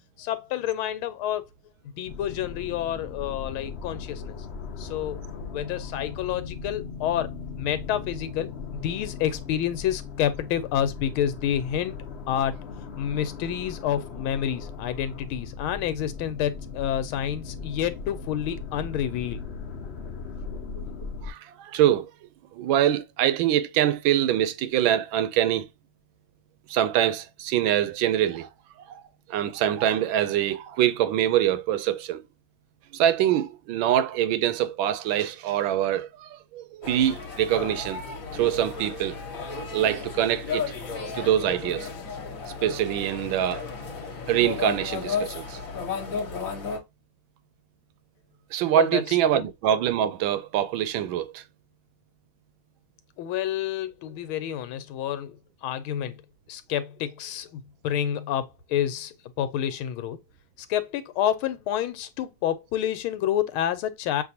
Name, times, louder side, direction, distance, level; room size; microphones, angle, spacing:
voice 1, 0.2-1.5 1.9-4.5 4.8-5.2 5.5-12.0 12.3-12.6 13.0-19.4 48.7-49.5 53.2-56.2 56.5-60.2 60.6-64.2, left 10 dB, 85° left, 1.6 m, -29 dB
sound 1, 2.1-21.3, left 5 dB, 65° left, 0.6 m, -38 dB
voice 2, 21.2-22.1 22.5-25.7 26.7-28.5 28.8-29.0 29.3-32.2 32.9-38.0 38.3-39.1 39.7-40.6 41.1-41.9 42.6-43.6 44.3-45.6 48.5-51.4, right 11 dB, 75° right, 1.4 m, -24 dB
High Street of Gandia (Valencia Spain), 36.8-46.8, left 5 dB, 45° left, 1.5 m, -34 dB
6.8 x 2.6 x 2.7 m
omnidirectional pair, 2.2 m